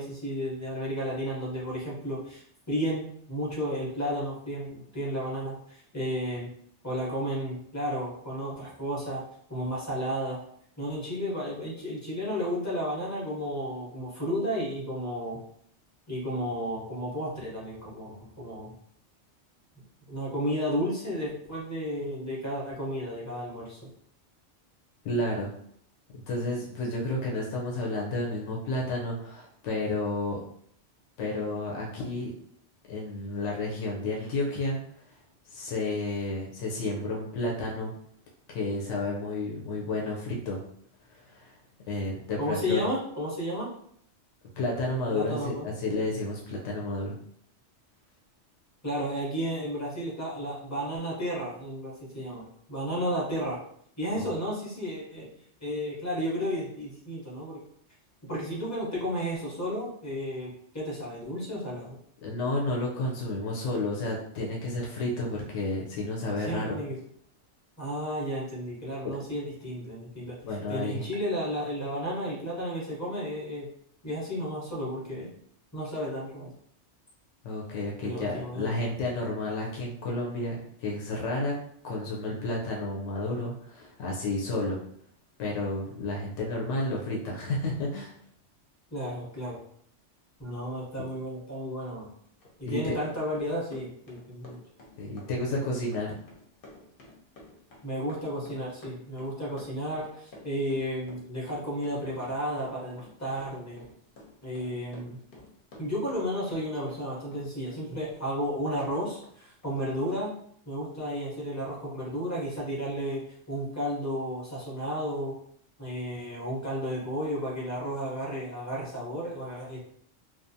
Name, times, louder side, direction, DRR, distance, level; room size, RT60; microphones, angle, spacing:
voice 1, 0.0-6.5 6.8-9.2 9.5-10.4 10.8-15.4 16.1-18.7 20.1-23.9 42.4-43.7 45.1-45.7 48.8-53.6 54.0-55.3 55.6-57.6 58.3-62.0 66.5-67.0 67.8-73.7 74.0-75.3 75.7-76.5 78.0-78.8 88.9-89.6 90.4-92.1 92.6-94.6 97.8-103.8 104.4-105.2 105.8-110.3 110.7-113.2 113.5-115.3 115.8-119.8, equal, 20° left, -5 dB, 0.6 m, -33 dB
voice 2, 25.0-25.5 26.1-30.4 31.2-32.3 32.9-34.8 35.5-37.9 38.5-40.6 41.1-41.6 41.9-42.8 44.6-47.2 54.1-54.3 62.2-66.8 69.0-69.2 70.4-71.0 77.4-81.5 81.8-84.8 85.4-88.1 92.7-93.0 95.0-96.1, left 2 dB, 85° left, -2 dB, 0.9 m, -31 dB
Run, 92.2-107.1 107.3-108.9 109.2-109.3 109.6-109.8 110.1-110.2, left 1 dB, 55° left, 0.8 m, -51 dB
2.5 x 2.2 x 2.6 m, 0.66 s
omnidirectional pair, 1.2 m